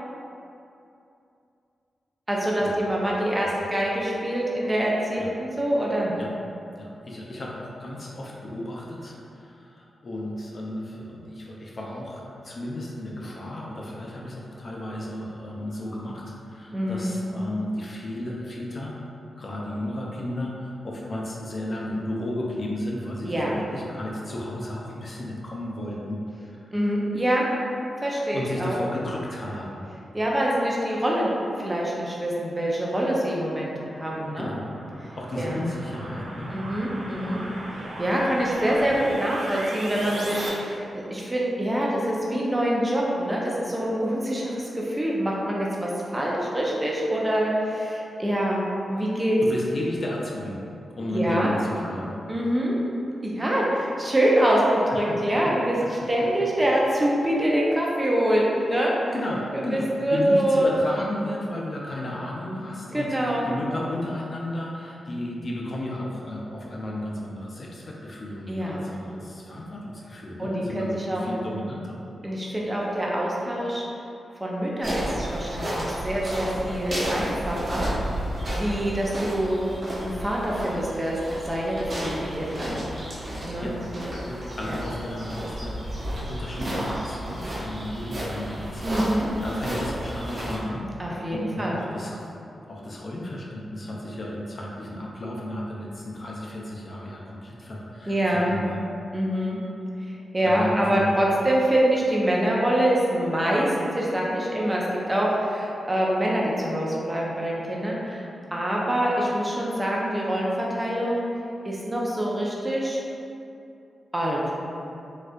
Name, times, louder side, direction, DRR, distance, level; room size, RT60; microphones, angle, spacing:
voice 1, 2.3-6.1 16.7-17.1 23.2-23.5 26.7-27.5 28.0-28.8 30.1-31.3 31.6-34.5 35.3-35.6 36.5-37.4 37.7-49.4 51.1-51.5 52.3-52.7 53.2-58.9 59.5-60.7 62.9-63.5 68.5-68.9 70.4-71.2 72.2-73.8 74.4-77.9 78.5-79.6 80.0-81.2 81.5-82.8 83.4-83.7 84.7-84.8 88.8-89.3 91.0-91.8 98.1-98.5 99.1-99.6 100.3-108.2 108.5-111.2 111.6-113.0 114.1-114.4, right 1 dB, 20° right, -4 dB, 0.6 m, -25 dB
voice 2, 6.8-19.0 19.4-26.6 28.3-30.0 34.4-34.7 35.1-36.5 49.4-50.6 50.9-52.1 54.6-55.0 55.8-55.9 58.8-72.0 83.6-83.8 84.2-88.8 89.2-92.3 92.5-98.8 100.4-101.1, left 1 dB, 50° left, -3 dB, 0.5 m, -33 dB
sound 1, 34.0-40.5, right 1 dB, 70° right, 0.5 m, -36 dB
sound 2, 74.8-90.6, right 1 dB, 45° right, 1.0 m, -32 dB
4.2 x 2.4 x 2.4 m, 2.6 s
cardioid pair, 70°, 0 cm